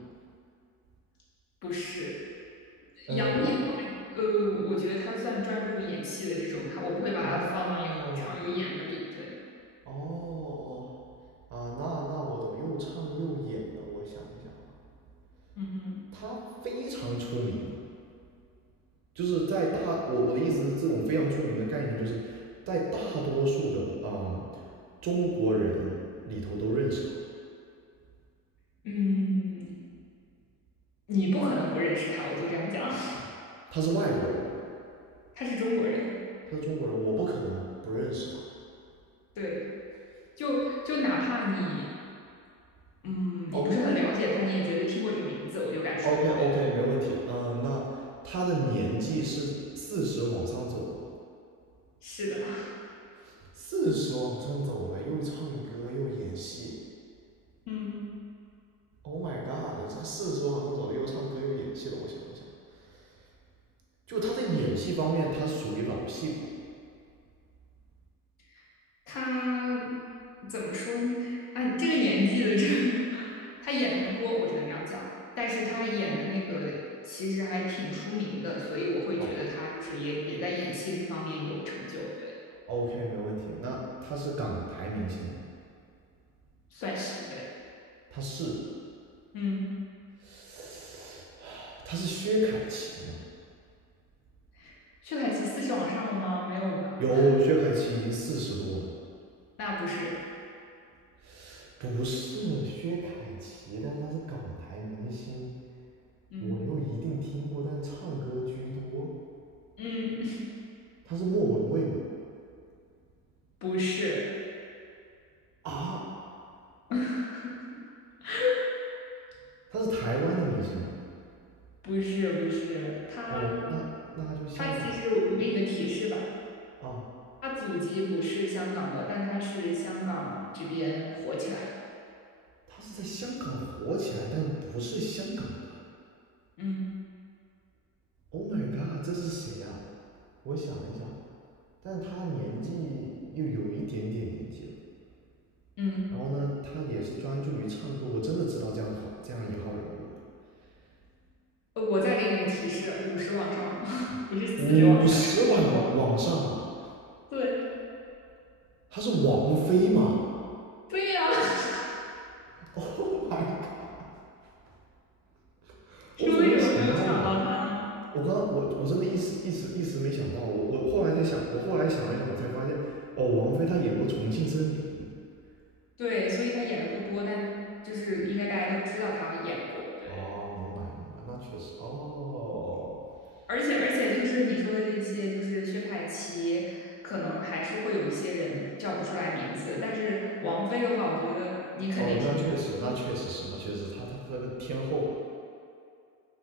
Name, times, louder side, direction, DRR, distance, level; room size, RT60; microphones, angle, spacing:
voice 1, 1.6-2.2 3.0-3.7 4.1-9.4 15.6-16.1 28.8-29.8 31.1-33.2 35.3-36.2 39.4-39.6 40.4-41.9 43.0-46.5 52.0-52.7 57.7-58.0 68.5-68.6 69.1-69.9 70.5-75.1 75.4-76.8 77.0-82.3 86.7-87.4 89.3-89.7 94.6-94.7 95.0-97.3 99.6-100.2 106.3-106.6 109.8-110.4 113.6-114.2 116.9-117.7 118.2-118.6 121.8-123.6 124.5-126.3 127.4-131.8 136.6-136.9 145.8-146.0 151.8-155.3 155.7-155.9 157.3-157.6 160.9-162.0 166.3-167.9 176.0-177.5 177.8-180.2 183.5-192.5, left 1 dB, 85° left, -3 dB, 0.7 m, -30 dB
voice 2, 3.1-3.5 7.2-8.4 9.9-10.9 11.5-14.7 16.1-17.8 19.2-24.6 25.0-26.0 26.3-27.2 33.7-34.5 36.5-38.4 43.5-43.7 46.0-51.0 53.6-56.7 59.0-62.4 64.1-66.5 79.2-79.3 82.7-85.4 88.1-88.6 90.2-93.2 97.0-98.9 101.2-105.6 106.4-109.1 111.1-112.0 115.6-116.0 119.7-120.9 123.3-124.9 126.8-127.0 132.7-135.8 138.3-139.8 140.4-141.1 141.8-144.7 146.1-150.1 154.6-156.7 158.9-160.2 162.6-163.7 164.0-164.1 165.7-167.3 168.1-175.1 180.1-183.0 192.0-195.1, right 2 dB, 50° right, -1 dB, 0.5 m, -30 dB
2.7 x 2.2 x 3.4 m, 2.4 s
cardioid pair, 165°, 35 cm